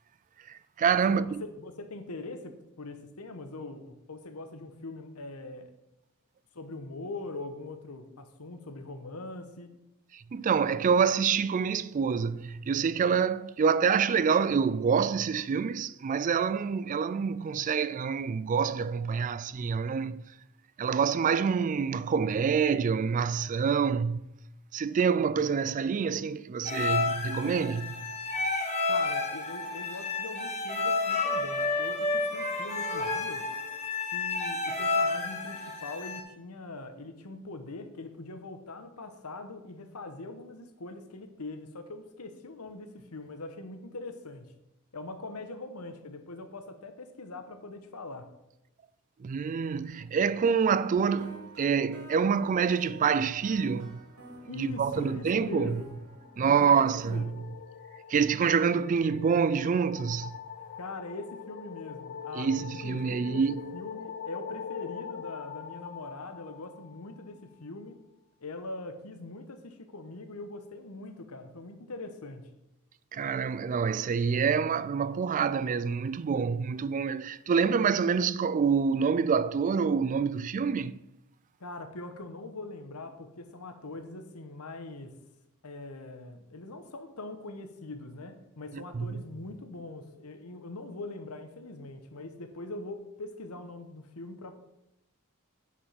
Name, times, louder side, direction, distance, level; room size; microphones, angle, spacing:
voice 1, 0.5-1.4 10.3-20.2 20.8-24.2 24.7-28.1 49.2-54.0 54.6-55.8 56.4-57.3 58.1-60.4 62.3-63.6 73.1-81.0 88.9-89.1, right 6 dB, 35° right, 0.3 m, -27 dB
voice 2, 1.0-5.7 6.5-9.7 25.1-25.3 28.9-33.5 34.1-44.5 44.9-48.3 54.5-56.0 56.4-57.6 60.8-63.4 63.7-68.0 68.4-72.5 81.6-85.2 85.6-94.6, left 2 dB, 85° left, 1.1 m, -42 dB
sound 1, 26.7-36.2, left 3 dB, 30° left, 1.6 m, -30 dB
sound 2, 51.2-57.2, right 1 dB, 75° right, 2.4 m, -49 dB
sound 3, 55.9-67.3, left 8 dB, 45° left, 0.6 m, -43 dB
9.7 x 5.2 x 5.8 m
head